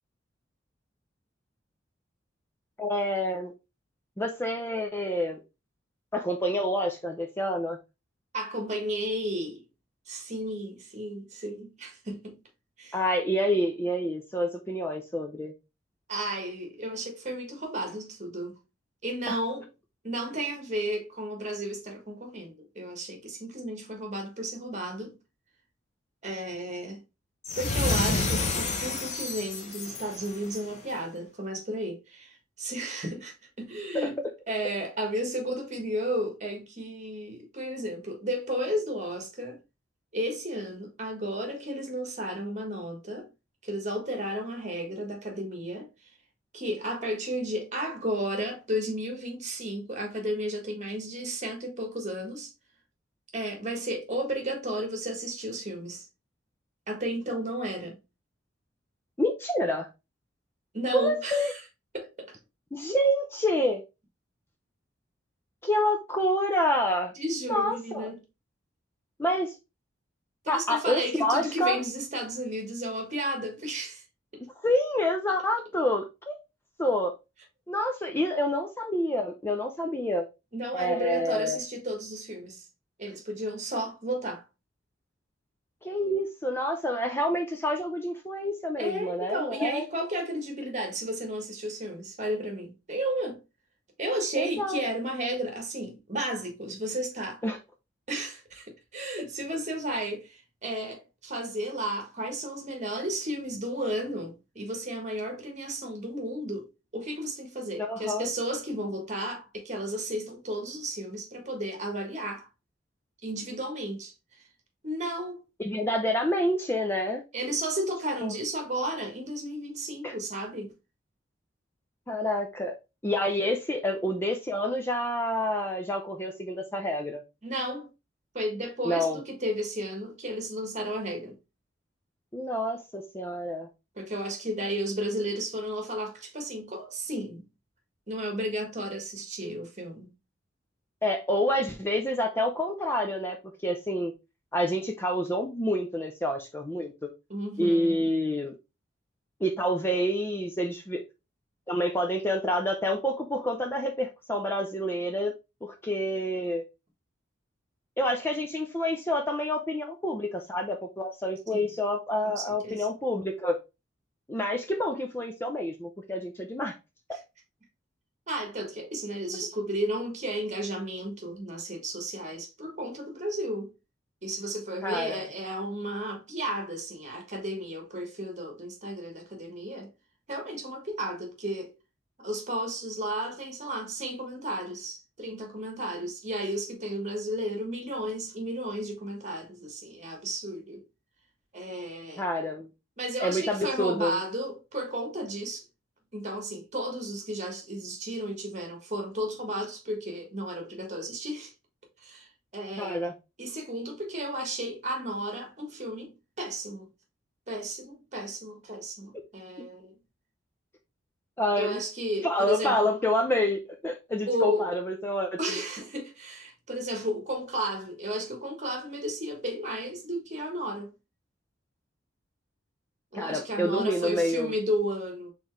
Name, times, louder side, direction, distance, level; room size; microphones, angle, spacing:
voice 1, 2.8-3.5 4.2-5.4 6.1-7.8 12.9-15.5 19.3-19.4 33.9-34.1 59.2-59.9 60.9-61.5 62.7-63.8 65.6-67.1 67.5-68.1 69.2-69.6 70.5-71.8 74.6-76.4 76.8-77.1 77.7-80.2 80.7-81.6 85.8-89.9 94.3-94.8 97.4-97.6 107.8-108.3 115.6-117.2 118.2-118.4 120.0-120.2 122.1-122.7 123.0-127.2 128.8-129.2 132.3-133.7 141.0-143.4 143.6-144.1 144.5-147.1 147.6-148.6 149.4-151.0 151.7-155.3 155.6-156.6 158.0-163.6 164.3-166.8 169.4-169.5 174.8-175.3 192.2-192.7 193.2-194.2 202.8-203.1 209.6-209.7 211.4-211.8 212.2-215.6 223.1-224.5, left 1 dB, 10° left, 0.5 m, -28 dB
voice 2, 8.3-9.6 10.1-12.4 12.8-13.0 16.1-18.6 19.0-19.7 20.0-25.2 26.2-27.0 27.5-34.2 34.5-39.6 40.1-43.3 43.6-45.9 46.5-52.5 53.3-56.1 56.9-58.0 60.7-61.5 61.9-62.4 67.2-68.2 70.4-74.0 74.3-74.4 80.5-82.6 83.0-84.4 88.8-93.4 94.0-97.4 98.1-98.6 98.9-106.7 106.9-112.5 113.2-114.1 114.8-115.4 117.3-120.7 127.4-127.9 128.3-131.4 134.0-137.4 138.1-140.1 147.3-148.1 161.5-161.6 162.2-162.9 168.3-173.7 174.2-179.9 180.3-181.7 182.2-190.8 191.5-192.2 193.0-195.6 196.1-201.5 202.0-202.3 202.5-203.1 203.4-206.1 206.4-206.9 207.5-209.9 211.6-212.9 214.3-214.7 215.4-220.9 223.1-225.3, right 1 dB, 40° right, 1.4 m, -33 dB
sound 1, 27.4-30.8, left 3 dB, 35° left, 0.9 m, -29 dB
4.5 x 3.6 x 3.1 m
head